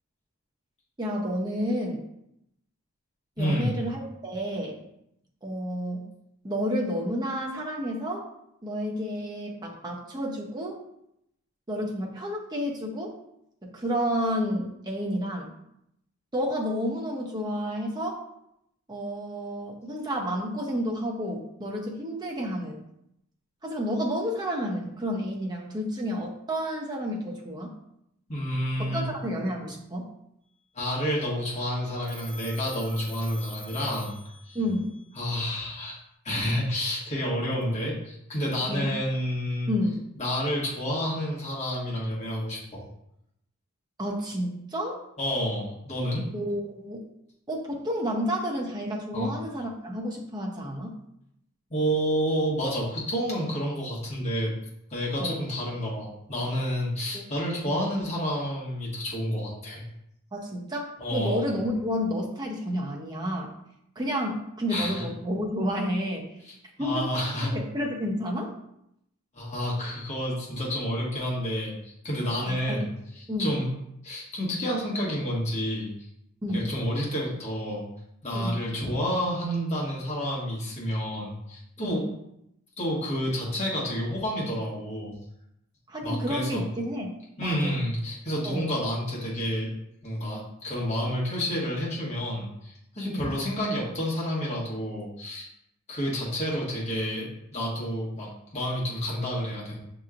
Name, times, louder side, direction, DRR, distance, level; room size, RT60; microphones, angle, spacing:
voice 1, 1.0-2.0 3.4-4.8 5.4-6.1 6.4-8.3 8.6-10.8 11.7-13.1 13.6-15.5 16.3-18.2 18.9-22.8 23.6-27.7 28.9-30.1 34.5-34.9 38.7-38.9 39.7-40.0 44.0-45.0 46.3-47.1 47.5-51.0 55.2-55.4 57.1-57.2 57.6-57.8 60.3-63.5 64.0-66.3 66.8-67.1 67.5-68.5 72.4-72.9 73.3-73.6 76.4-76.7 78.3-78.6 81.8-82.1 85.9-87.8 88.4-88.7 93.0-93.3, equal, 20° right, -1 dB, 0.7 m, -30 dB
voice 2, 3.4-3.8 28.3-29.0 30.7-34.1 34.4-34.6 35.1-36.0 36.2-39.7 40.2-42.8 45.2-46.3 49.1-49.3 51.7-54.5 54.9-59.8 61.0-61.4 64.7-65.0 66.8-67.5 69.3-72.9 73.4-73.7 74.0-76.1 76.5-77.8 78.2-82.0 82.8-85.1 86.0-86.6 87.4-89.7 90.0-95.5 95.9-99.8, equal, 30° left, -5 dB, 1.4 m, -29 dB
Telephone, 32.0-34.8, left 1 dB, 40° right, 1.3 m, -45 dB
6.2 x 3.0 x 2.4 m, 0.79 s
head